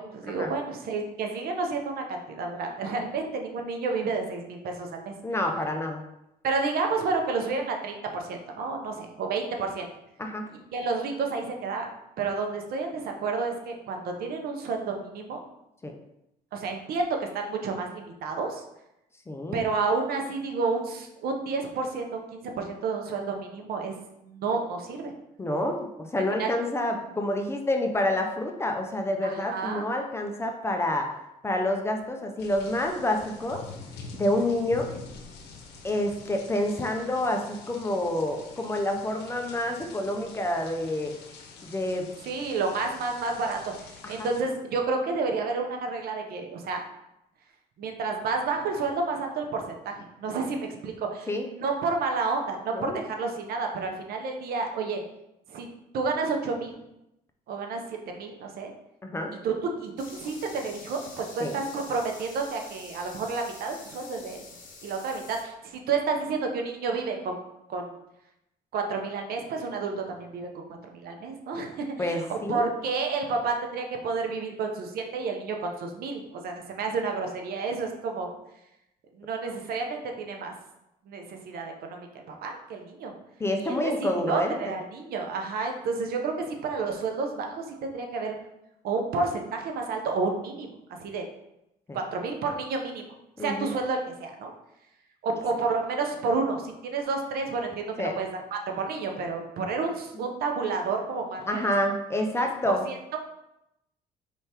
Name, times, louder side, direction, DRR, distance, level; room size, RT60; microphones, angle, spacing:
voice 1, 0.0-5.1 6.4-9.8 10.5-11.9 12.2-15.4 16.5-18.6 19.5-24.0 24.2-25.1 26.4-26.5 29.2-29.8 42.2-46.8 47.8-55.0 55.5-55.7 55.9-56.8 57.5-57.8 58.1-58.7 59.4-59.5 59.8-64.4 64.8-67.4 67.7-67.9 68.7-78.3 79.2-80.5 81.1-83.1 83.6-88.4 88.8-91.2 91.9-93.0 93.4-94.5 95.2-101.7 102.4-103.2, right 4 dB, 65° right, 3 dB, 0.7 m, -30 dB
voice 2, 5.2-6.0 10.2-10.5 15.8-15.9 19.3-19.6 25.4-31.1 31.4-33.6 34.1-34.9 35.8-41.1 41.6-42.1 44.0-44.3 51.3-51.5 52.7-53.0 59.0-59.3 61.4-61.6 72.0-72.7 83.4-84.7 91.9-92.0 93.4-93.7 98.0-98.1 101.5-102.8, left 1 dB, 15° left, 3 dB, 0.5 m, -28 dB
sound 1, 32.4-44.4, left 4 dB, 80° left, 0.8 m, -46 dB
sound 2, 60.0-65.4, left 4 dB, 55° left, 0.9 m, -47 dB
4.5 x 3.4 x 2.9 m, 0.86 s
cardioid pair, 110°, 17 cm